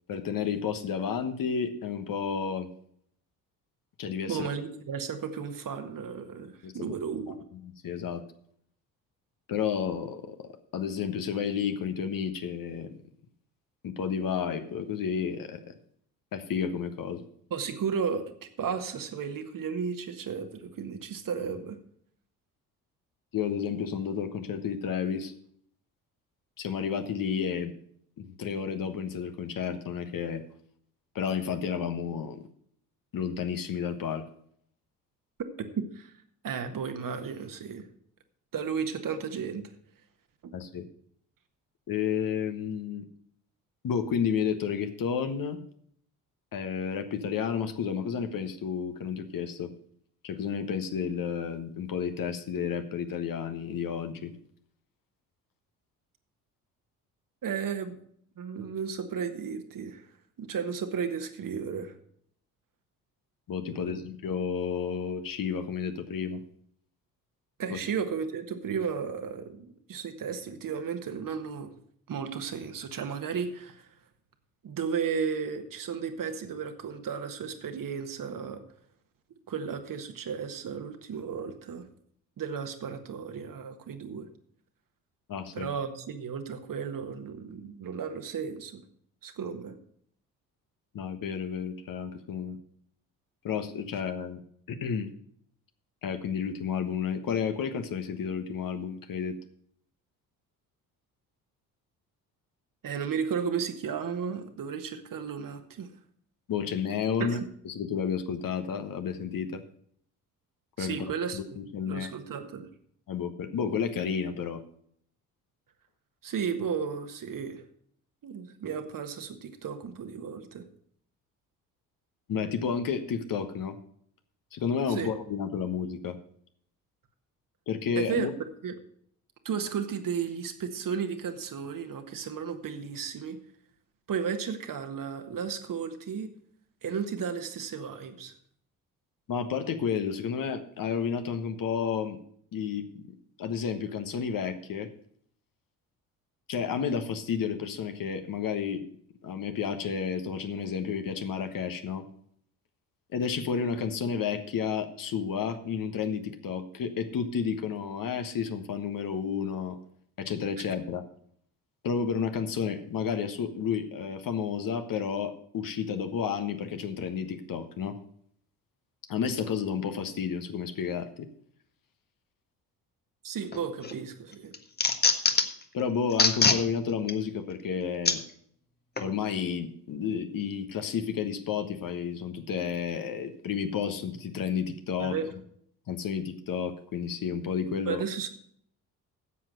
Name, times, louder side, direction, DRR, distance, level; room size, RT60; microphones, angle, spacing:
voice 1, 0.1-2.7 4.0-4.5 6.6-6.9 7.8-8.2 9.5-10.4 10.7-13.0 13.8-15.6 16.3-17.2 23.3-25.3 26.6-27.7 28.2-30.4 31.1-32.4 33.1-34.2 40.5-40.8 41.9-43.0 43.8-45.6 46.5-49.7 50.2-54.3 63.5-66.4 67.7-67.8 85.3-85.7 90.9-92.6 93.4-94.4 94.7-95.1 96.0-99.4 106.5-107.4 107.6-109.6 110.8-111.0 111.3-112.1 113.1-114.6 122.3-123.8 124.5-126.2 127.7-128.3 139.3-142.2 142.5-143.0 143.4-144.9 146.5-148.8 149.2-152.0 153.1-159.8 160.2-161.0 161.8-168.0 169.1-171.3 175.7-178.2 179.0-185.2 185.9-188.0, left 7 dB, 45° left, 8 dB, 1.3 m, -31 dB
voice 2, 4.3-7.3 17.5-18.3 18.6-21.8 35.8-36.1 36.4-37.9 38.5-39.7 40.4-40.5 57.4-58.0 58.4-60.1 60.4-61.9 63.7-64.0 67.6-71.7 72.1-73.9 74.6-78.6 79.5-81.8 82.4-84.3 85.5-88.8 89.2-89.8 102.8-105.9 107.2-107.4 110.8-111.4 111.8-112.7 116.2-117.6 118.2-120.6 124.9-125.1 127.9-128.3 128.6-128.8 129.4-133.4 134.1-136.3 136.8-138.3 173.2-174.5 185.0-185.3 187.8-188.3, right 6 dB, 45° right, 7 dB, 1.6 m, -34 dB
sound 1, 173.5-173.9 174.3-175.6 176.1-176.6 177.1-177.2 178.0-178.2 179.0-179.1, left 4 dB, 20° left, 1.3 m, -23 dB
9.9 x 7.6 x 6.3 m, 0.64 s
hypercardioid pair, 50°, 45 cm